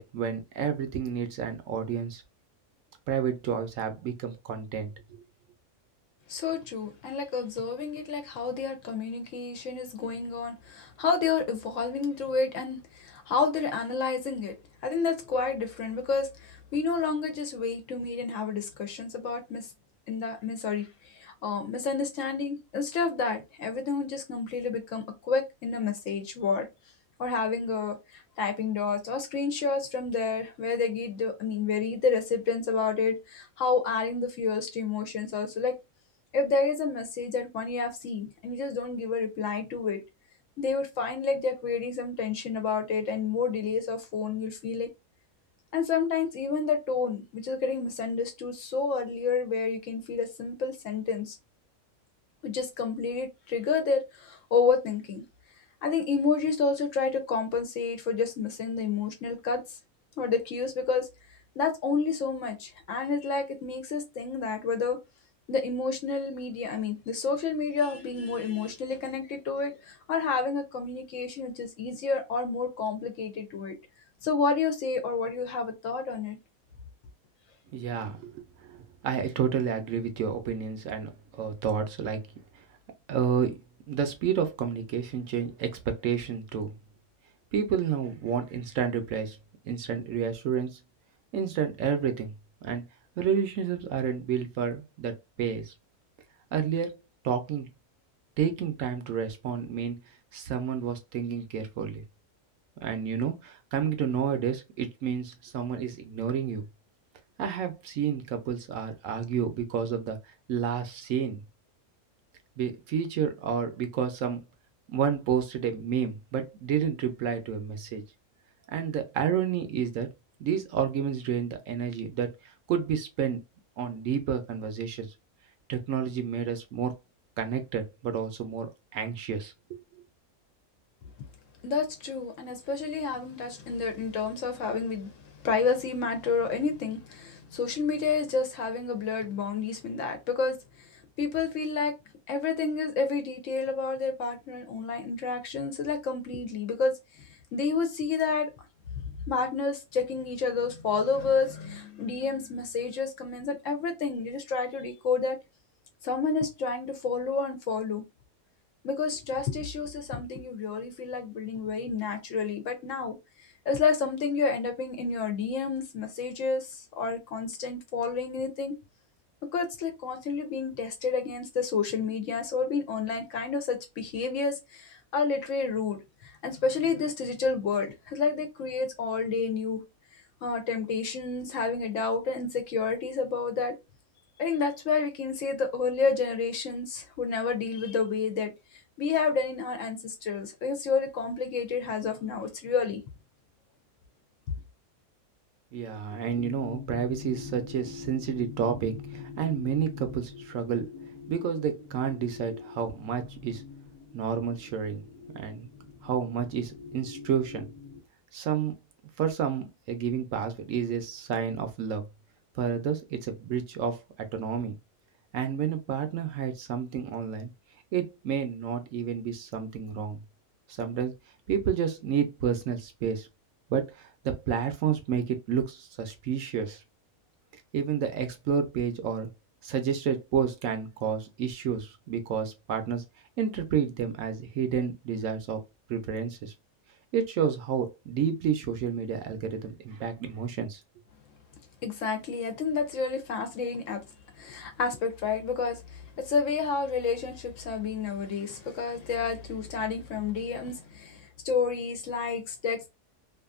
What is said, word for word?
when everything needs an audience, private joys have become content. So true. And like observing it, like how their communication is going on, how they are evolving through it, and how they're analyzing it. I think that's quite different because we no longer just wait to meet and have discussions about mis in the mis sorry, uh, misunderstanding. Instead of that, everything would just completely become a quick in a message war, or having a typing dots or screenshots from there where they get the I mean where read the recipients about it, how adding the fuels to emotions also like if there is a message that one you have seen and you just don't give a reply to it, they would find like they're creating some tension about it and more delays of phone you'll feel like. And sometimes even the tone, which is getting misunderstood so earlier where you can feel a simple sentence would just completely trigger their overthinking. I think emojis also try to compensate for just missing the emotional cuts or the cues because that's only so much. And it's like it makes us think that whether the emotional media, I mean, the social media of being more emotionally connected to it or having a communication which is easier or more complicated to it. So, what do you say or what do you have a thought on it? Yeah, I totally agree with your opinions and uh, thoughts. Like uh, the speed of communication change expectation too. People now want instant replies, instant reassurance, instant everything, and relationships aren't built for that pace. Earlier, talking, taking time to respond meant someone was thinking carefully. And you know, coming to nowadays, it means someone is ignoring you. I have seen couples are argue because of the last scene be- feature or because someone posted a meme but didn't reply to a message. And the irony is that these arguments drain the energy that could be spent on deeper conversations. Technology made us more connected but also more anxious. That's true, and especially having touched in the in terms of having with privacy matter or anything, social media is just having a blurred boundaries with that because people feel like everything is every detail about their partner and online interactions is like completely because they would see that partners checking each other's followers, D Ms, messages, comments, and everything. They just try to decode that someone is trying to follow and follow because trust issues is something you really feel like building very naturally but now it's like something you're end up in in your DMs messages or constant following anything because it's like constantly being tested against the social media so being online kind of such behaviors are literally rude and especially this digital world it's like they creates all day new uh, temptations having a doubt and insecurities about that. I think that's where we can say the earlier generations would never deal with the way that we have done in our ancestors. It's really complicated as of now. It's really. Yeah, and you know, privacy is such a sensitive topic, and many couples struggle because they can't decide how much is normal sharing and how much is institution. Some, for some, a giving password is a sign of love. For others, it's a breach of autonomy. And when a partner hides something online, it may not even be something wrong. Sometimes people just need personal space, but the platforms make it look suspicious. Even the explore page or suggested post can cause issues because partners interpret them as hidden desires or preferences. It shows how deeply social media algorithms impact emotions. Exactly. I think that's really fascinating abs- aspect, right? Because it's a way how relationships have been nowadays. Because they are through starting from D Ms, stories, likes, text,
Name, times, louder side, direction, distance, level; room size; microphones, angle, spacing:
voice 1, 0.0-2.2 3.1-4.9 77.7-82.2 83.1-83.6 83.9-86.7 87.5-89.4 89.6-90.8 91.3-92.3 92.6-92.8 93.2-95.7 96.5-97.0 97.2-97.7 98.4-100.0 100.3-102.0 102.8-106.7 107.4-110.2 110.5-111.4 112.6-114.4 114.9-118.0 118.7-120.1 120.4-123.4 123.8-125.1 125.7-126.9 127.4-129.8 195.7-200.9 201.3-203.6 204.1-205.0 205.3-205.7 206.0-207.7 208.3-208.7 209.2-212.0 212.5-214.8 215.3-217.5 217.9-220.2 220.7-221.1 221.5-223.3 223.7-226.8 227.7-229.3 229.6-233.0 233.4-235.6 235.9-236.5 237.1-240.8, right 7 dB, 70° right, 0.9 m, -30 dB
voice 2, 6.3-14.5 14.8-19.7 20.1-26.7 27.2-35.7 36.3-40.0 40.6-44.9 45.7-51.4 52.4-55.2 55.8-59.8 60.2-61.1 61.6-65.0 65.5-73.8 74.2-76.4 131.6-140.6 141.2-141.9 142.3-147.0 147.5-148.5 148.9-155.4 156.0-158.0 158.8-163.2 163.7-168.7 169.5-179.8 180.4-183.7 184.4-188.5 189.0-193.0 241.8-244.0 244.4-252.9, left 5 dB, 65° left, 0.9 m, -29 dB
sound 1, 196.3-208.0, left 6 dB, 40° left, 0.5 m, -43 dB
2.7 x 2.4 x 2.4 m
omnidirectional pair, 1.5 m